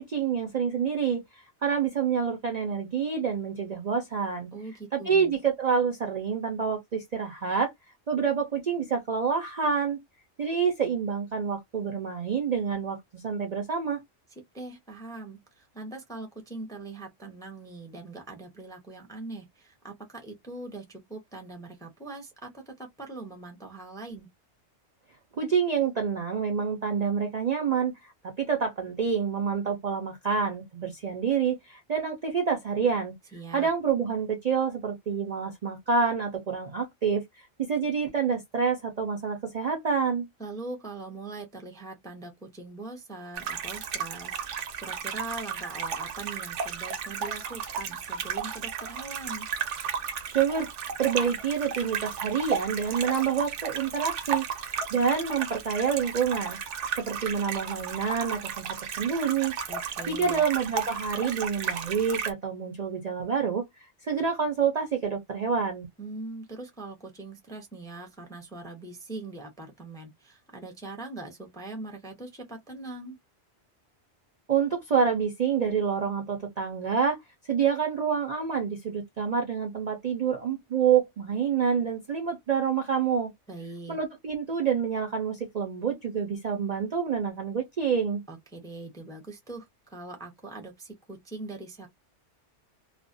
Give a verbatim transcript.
Kucing yang sering sendiri, karena bisa menyalurkan energi dan mencegah bosan. Oh gitu. Tapi jika terlalu sering tanpa waktu istirahat, beberapa kucing bisa kelelahan. Jadi seimbangkan waktu bermain dengan waktu santai bersama. Sip deh, paham. Lantas kalau kucing terlihat tenang nih dan gak ada perilaku yang aneh, apakah itu udah cukup tanda mereka puas atau tetap perlu memantau hal lain? Kucing yang tenang memang tanda mereka nyaman, tapi tetap penting memantau pola makan, kebersihan diri, dan aktivitas harian. Siap. Kadang perubahan kecil seperti malas makan atau kurang aktif bisa jadi tanda stres atau masalah kesehatan. Lalu kalau mulai terlihat tanda kucing bosan atau stres, kira-kira langkah awal apa nih yang sebaiknya dilakukan sebelum ke dokter hewan? Coba perbaiki rutinitas harian dengan menambah waktu interaksi dan memperkaya lingkungan, seperti menambah mainan atau tempat tersembunyi. Oke. Jika dalam beberapa hari belum membaik atau muncul gejala baru, segera konsultasi ke dokter hewan. Hmm, terus kalau kucing stres nih ya karena suara bising di apartemen, ada cara nggak supaya mereka itu cepat tenang? Untuk suara bising dari lorong atau tetangga, sediakan ruang aman di sudut kamar dengan tempat tidur empuk, mainan, dan selimut beraroma kamu. Baik. Menutup pintu dan menyalakan musik lembut juga bisa membantu menenangkan kucing. Oke deh, ide bagus tuh. Kalau aku adopsi kucing dari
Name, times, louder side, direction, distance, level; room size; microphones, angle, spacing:
voice 1, 0.0-4.5 4.9-7.7 8.1-10.0 10.4-14.0 25.4-33.1 33.5-40.3 50.3-50.7 51.0-54.5 54.9-56.6 57.0-58.7 59.0-59.5 60.1-63.7 64.1-65.9 74.5-77.2 77.5-83.3 83.9-88.2, right 6 dB, 50° right, 0.5 m, -27 dB
voice 2, 4.5-5.4 14.5-24.3 33.3-33.7 40.4-49.5 59.7-60.4 66.0-73.2 83.5-84.0 88.3-91.9, right 2 dB, 5° left, 0.5 m, -41 dB
sound 1, 43.4-62.3, right 7 dB, 80° right, 0.9 m, -34 dB
2.4 x 2.1 x 2.5 m
omnidirectional pair, 1.2 m